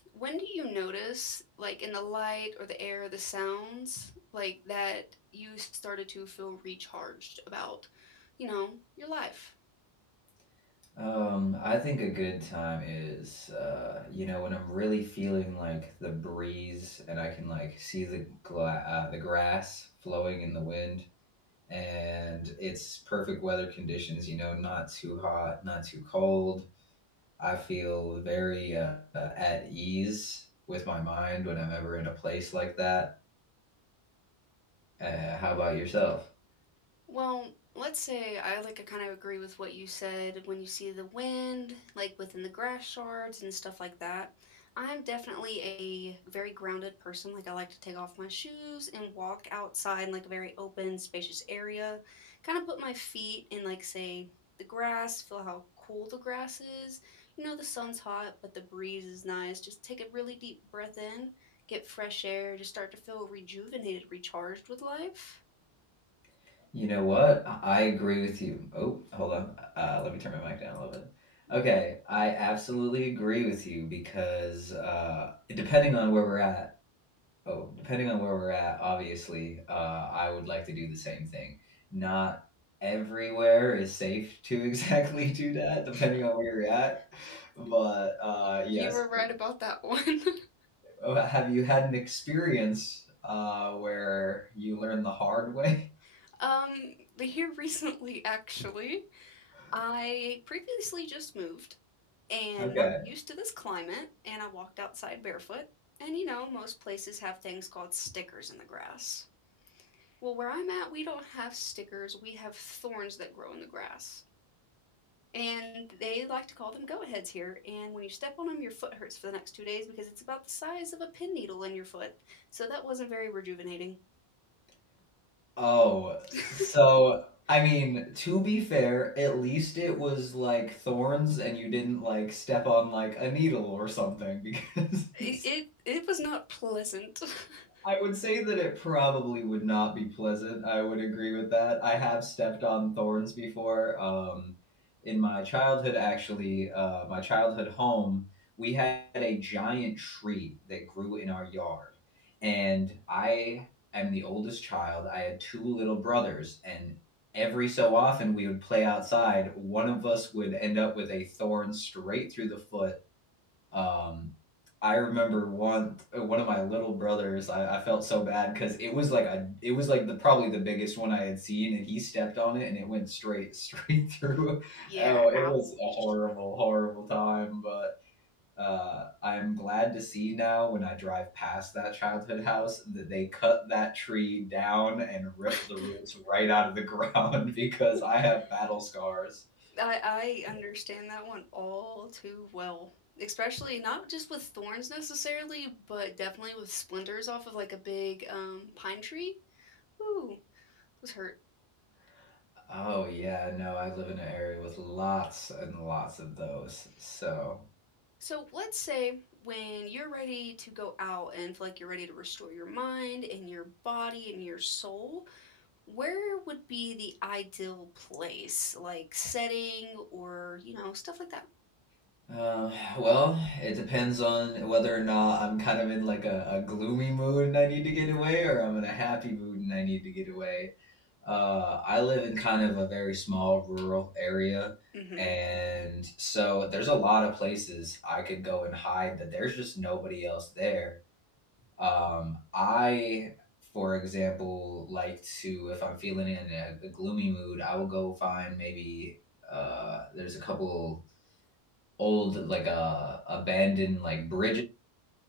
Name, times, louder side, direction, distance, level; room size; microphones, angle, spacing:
voice 1, 0.1-5.0 5.3-9.5 37.1-37.5 37.7-54.3 54.7-65.4 85.2-85.3 85.9-86.1 88.4-90.5 96.4-101.7 102.3-105.6 106.0-109.3 109.7-109.9 110.2-114.2 115.3-123.9 126.3-126.8 135.1-137.9 174.9-176.0 185.4-186.2 189.7-201.3 206.9-207.1 208.2-221.4 234.9-235.3, left 5 dB, 75° left, 0.8 m, -38 dB
voice 2, 10.9-21.0 21.7-26.6 27.4-33.1 35.0-36.3 66.7-71.1 71.5-76.7 77.5-81.5 81.9-82.4 82.8-89.0 90.8-95.9 99.5-99.7 102.6-103.1 125.6-135.3 137.8-144.5 145.0-148.2 148.6-151.9 152.4-153.6 153.9-156.9 157.3-163.0 163.7-164.3 164.8-178.0 178.6-185.9 186.3-189.4 202.7-207.6 222.3-230.7 231.3-234.7 235.2-241.0 241.8-243.3 243.7-249.1 249.4-251.0 252.0-254.6, equal, 15° left, 0.7 m, -30 dB
2.4 x 2.2 x 2.7 m
omnidirectional pair, 1.0 m